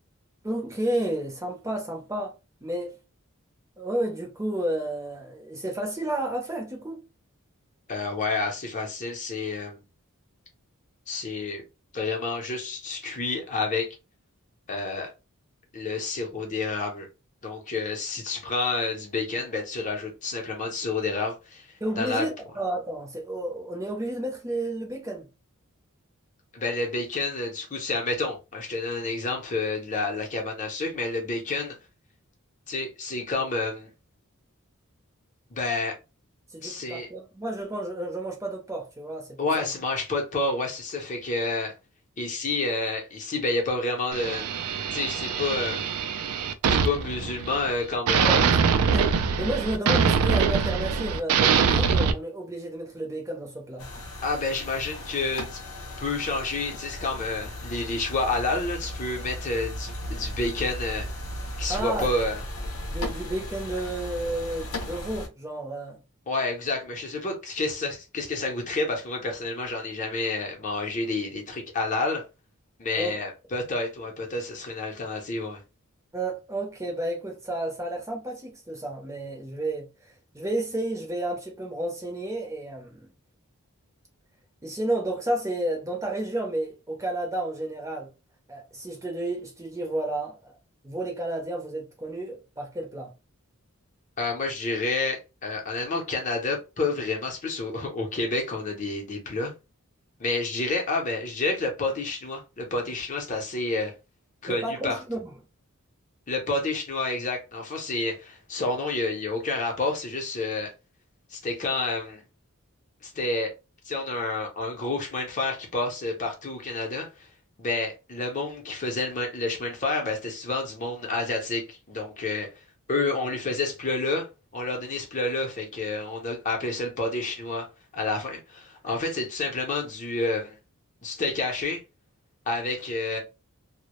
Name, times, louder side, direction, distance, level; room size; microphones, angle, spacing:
voice 1, 0.4-2.3 2.6-3.0 3.8-7.0 21.8-25.3 36.5-39.7 48.3-48.6 48.9-53.9 61.7-62.1 62.9-66.0 72.9-73.2 76.1-79.9 80.3-83.1 84.6-88.1 88.5-90.5 90.8-93.1 104.5-105.3, right 1 dB, 15° right, 0.5 m, -31 dB
voice 2, 7.9-9.8 11.1-11.6 11.9-13.9 14.7-15.1 15.7-17.1 17.4-21.7 22.0-22.3 26.5-31.8 32.7-33.9 35.5-36.0 36.6-37.1 39.4-41.7 42.2-44.5 44.9-45.8 46.7-48.5 54.2-55.6 56.0-61.1 61.6-62.4 66.3-72.2 72.8-75.6 94.2-99.5 100.2-104.0 104.4-105.0 106.3-110.7 111.3-112.2 113.0-113.5 113.8-117.3 117.6-124.3 124.5-127.7 127.9-130.6 131.0-131.8 132.5-133.2, left 3 dB, 35° left, 0.6 m, -29 dB
sound 1, 44.1-47.7 48.1-52.1, right 6 dB, 80° right, 0.3 m, -23 dB
sound 2, 53.8-65.3, left 1 dB, 75° left, 0.6 m, -36 dB
2.1 x 2.0 x 2.9 m
head